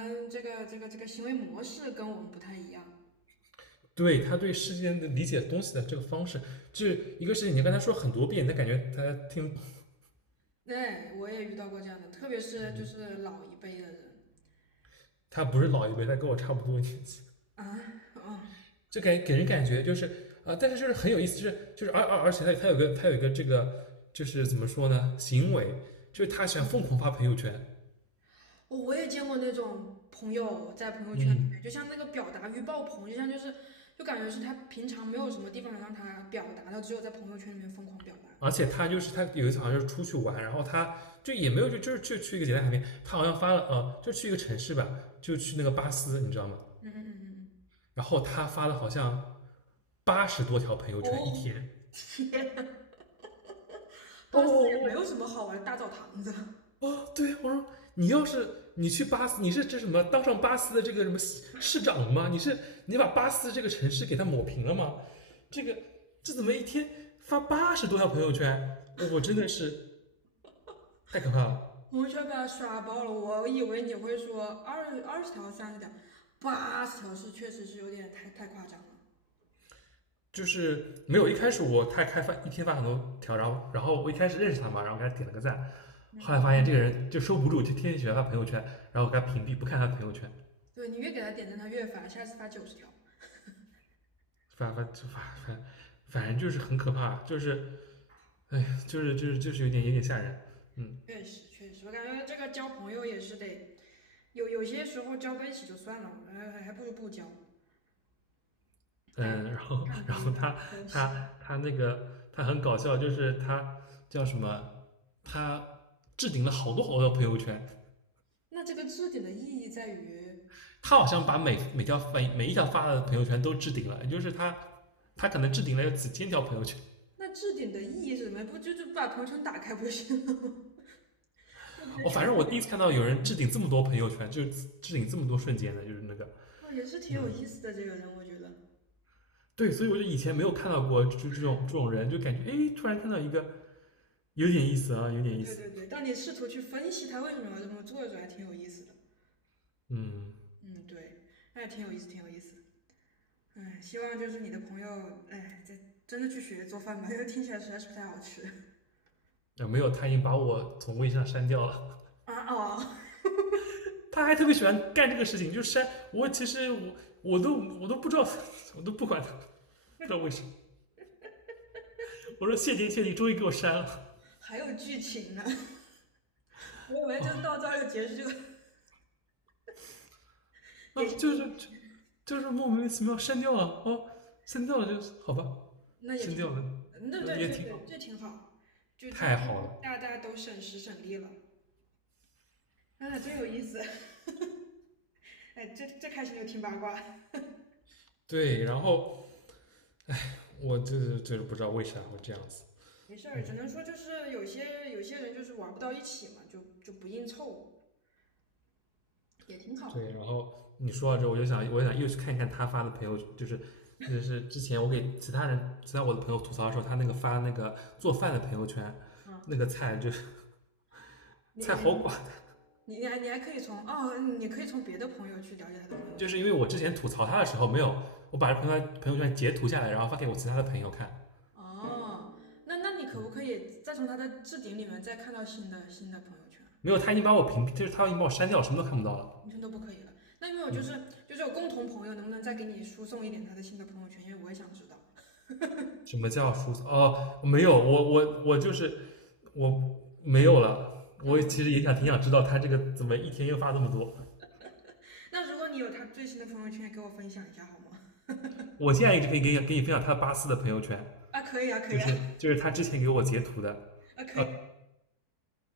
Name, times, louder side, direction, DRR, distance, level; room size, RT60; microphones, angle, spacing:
voice 1, 0.0-2.9 10.7-14.2 17.6-18.5 26.2-26.3 28.3-31.3 31.6-38.4 46.8-47.5 51.0-51.5 51.9-56.5 61.5-61.8 69.0-69.2 70.4-70.8 71.1-71.3 71.9-79.0 86.1-86.4 90.8-92.9 93.2-93.6 94.6-94.7 101.1-107.4 109.2-109.4 109.9-110.5 110.7-111.1 118.5-120.4 120.8-120.9 127.2-131.0 131.4-132.9 136.6-138.5 141.3-141.4 145.3-148.9 150.6-152.5 153.6-155.8 156.1-158.6 162.3-164.0 170.0-170.1 171.0-172.1 174.3-176.0 176.5-178.6 180.5-181.4 181.7-182.0 182.3-182.4 184.5-184.6 186.0-186.6 186.9-188.5 189.0-189.4 189.8-191.4 193.0-194.6 195.2-197.5 203.1-207.7 209.5-210.0 214.0-214.2 219.3-219.5 221.5-221.9 222.9-226.3 231.5-236.7 239.4-246.0 251.2-251.7 254.6-258.7 261.3-262.2 264.2-264.4, right 3 dB, 65° right, 3 dB, 3.9 m, -39 dB
voice 2, 4.0-9.8 12.6-12.7 15.3-17.2 18.9-23.8 24.1-25.8 26.1-27.6 31.1-31.5 38.4-46.6 48.0-49.3 50.1-51.5 54.3-54.9 56.8-58.5 58.8-65.8 66.2-69.8 71.1-71.6 80.3-85.9 86.2-90.3 94.6-97.7 98.5-100.4 100.8-101.0 109.2-113.7 114.1-114.7 115.2-115.7 116.2-117.7 120.5-124.7 125.2-126.8 131.6-136.6 137.1-137.3 139.6-143.6 144.4-145.5 149.9-150.3 159.6-161.8 164.1-169.4 170.1-170.4 172.0-174.0 176.5-176.9 177.2-177.4 179.8-180.0 181.0-181.5 182.3-184.0 184.5-185.5 186.3-186.7 187.2-187.7 189.1-189.7 198.3-199.1 200.1-202.6 203.3-203.5 209.9-210.5 210.8-213.7 214.1-220.3 220.9-221.3 221.6-222.4 226.2-231.1 236.8-239.3 240.7-240.8 246.1-249.2 249.5-254.3 258.8-261.1 261.9-263.8 264.3-264.4, right 1 dB, 10° left, 7 dB, 1.2 m, -29 dB
Drum, 222.0-223.4 225.9-228.9 231.8-234.7, left 1 dB, 50° left, 5.1 m, -52 dB
26.0 x 21.0 x 6.6 m, 0.84 s
omnidirectional pair, 1.8 m